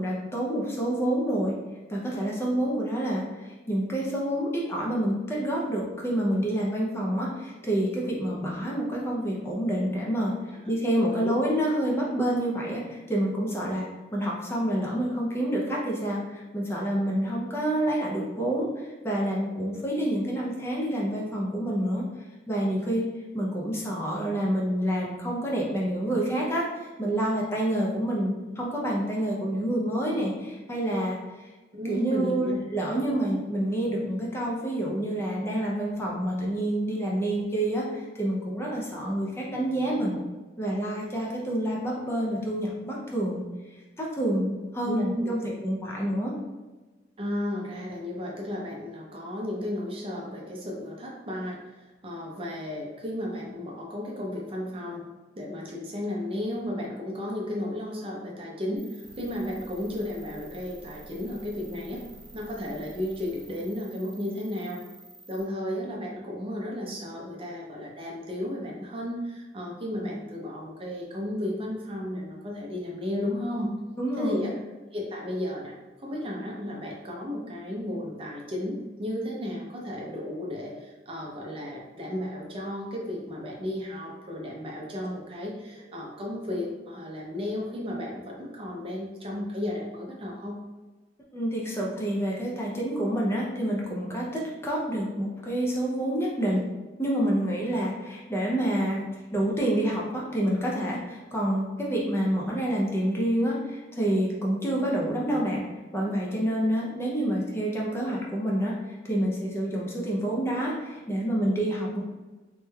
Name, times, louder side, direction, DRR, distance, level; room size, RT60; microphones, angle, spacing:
voice 1, 0.0-1.5 1.9-10.3 10.7-22.0 22.5-23.0 23.3-31.5 31.8-40.2 40.6-46.4 74.0-74.4 91.3-96.6 97.0-99.1 99.3-105.6 105.9-108.7 109.0-112.0, right 1 dB, 15° left, -3 dB, 0.5 m, -28 dB
voice 2, 11.0-11.4 31.7-32.6 44.9-45.3 47.2-55.0 55.4-62.0 62.3-64.8 65.3-73.7 74.2-74.5 74.9-75.7 76.0-90.6, left 1 dB, 30° right, -2 dB, 0.6 m, -34 dB
sound 1, 58.8-65.4, right 1 dB, 85° right, 1.2 m, -49 dB
3.2 x 3.1 x 2.2 m, 1.2 s
head